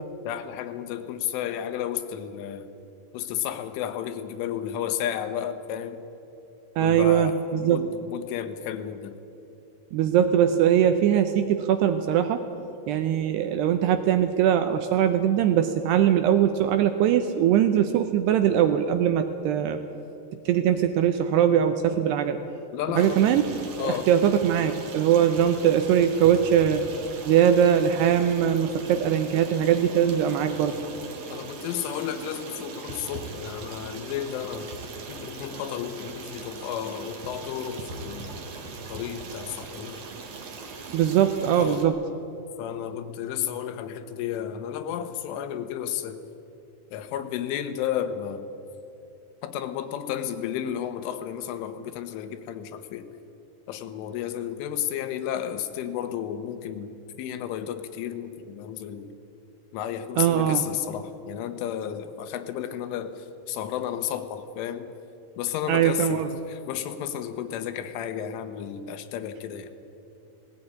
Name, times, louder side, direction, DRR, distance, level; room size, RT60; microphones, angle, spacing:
voice 1, 0.2-2.7 3.1-6.0 6.8-7.4 7.6-9.2 22.7-23.3 23.8-24.3 31.3-34.7 35.1-38.4 38.9-40.0 41.6-41.9 42.6-46.2 46.9-48.5 49.4-53.1 53.7-56.9 57.2-59.1 59.7-64.9 65.4-66.2 66.5-69.7, left 10 dB, 85° left, 9 dB, 3.6 m, -32 dB
voice 2, 6.8-7.9 9.9-12.4 12.9-19.8 20.5-22.4 22.9-23.4 23.8-26.9 27.3-30.8 40.9-42.0 60.2-60.7 65.7-66.3, right 9 dB, 80° right, 8 dB, 2.5 m, -21 dB
Stream, 22.9-41.8, right 4 dB, 55° right, 1.9 m, -40 dB
18.0 x 17.5 x 9.7 m, 2.8 s
omnidirectional pair, 5.5 m